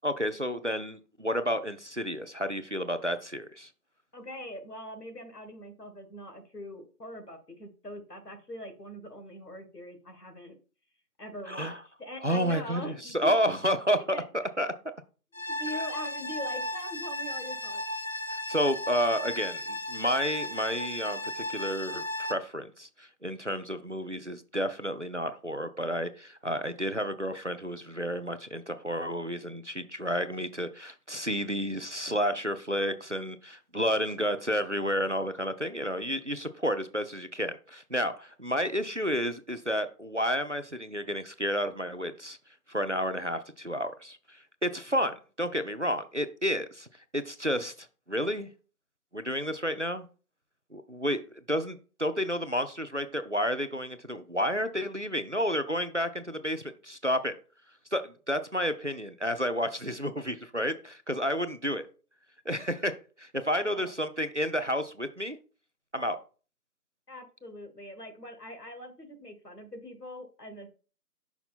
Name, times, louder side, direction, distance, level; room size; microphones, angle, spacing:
voice 1, 0.0-3.7 11.5-11.8 12.2-14.7 18.5-42.4 42.7-46.9 47.1-48.5 49.1-50.1 50.7-51.2 51.5-57.3 57.9-61.9 62.5-62.9 63.2-65.4 65.9-66.2, equal, 50° right, 0.4 m, -31 dB
voice 2, 4.1-10.6 11.2-13.3 13.9-14.2 15.4-17.8 63.7-63.9 67.1-70.7, equal, 80° left, 1.8 m, -42 dB
sound 1, 15.3-22.3, left 1 dB, 55° left, 0.7 m, -35 dB
5.8 x 4.2 x 4.2 m
figure-of-eight pair, 175°, 46 cm